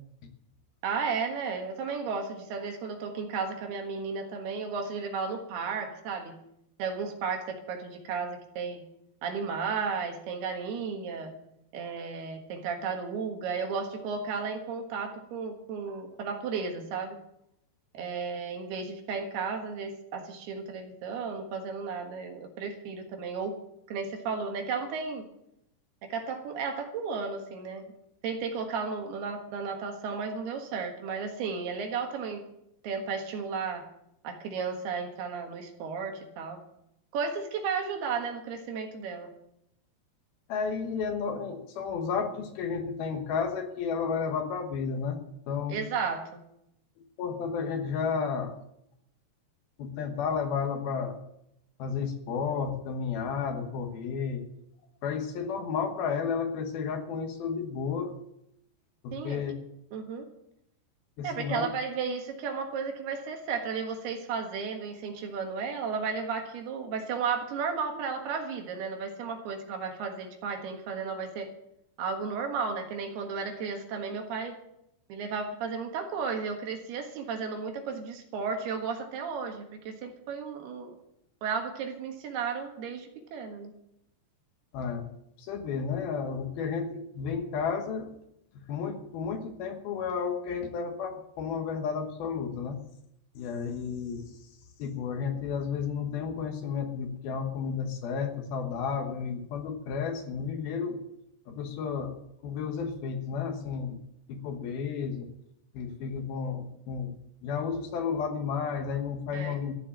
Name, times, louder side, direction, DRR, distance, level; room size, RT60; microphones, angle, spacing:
voice 1, 0.8-6.4 6.8-8.8 9.2-11.3 11.7-17.2 17.9-23.5 23.9-25.2 26.1-27.9 28.2-32.4 32.8-33.8 34.2-36.6 37.1-39.3 45.7-46.4 59.1-59.4 59.9-60.3 61.2-71.5 72.0-74.6 75.1-81.0 81.4-83.7 109.3-109.6, right 5 dB, 70° right, 4 dB, 3.5 m, -34 dB
voice 2, 40.5-45.2 45.5-45.8 47.2-48.5 49.8-51.2 51.8-54.5 55.0-58.2 59.0-59.5 61.2-61.7 84.7-85.1 85.4-88.1 88.5-92.8 93.4-94.5 94.8-101.0 101.5-102.2 102.4-104.0 104.3-105.3 105.7-107.2 107.4-109.8, left 6 dB, 70° left, 5 dB, 2.9 m, -32 dB
14.5 x 7.7 x 8.8 m, 0.79 s
omnidirectional pair, 5.0 m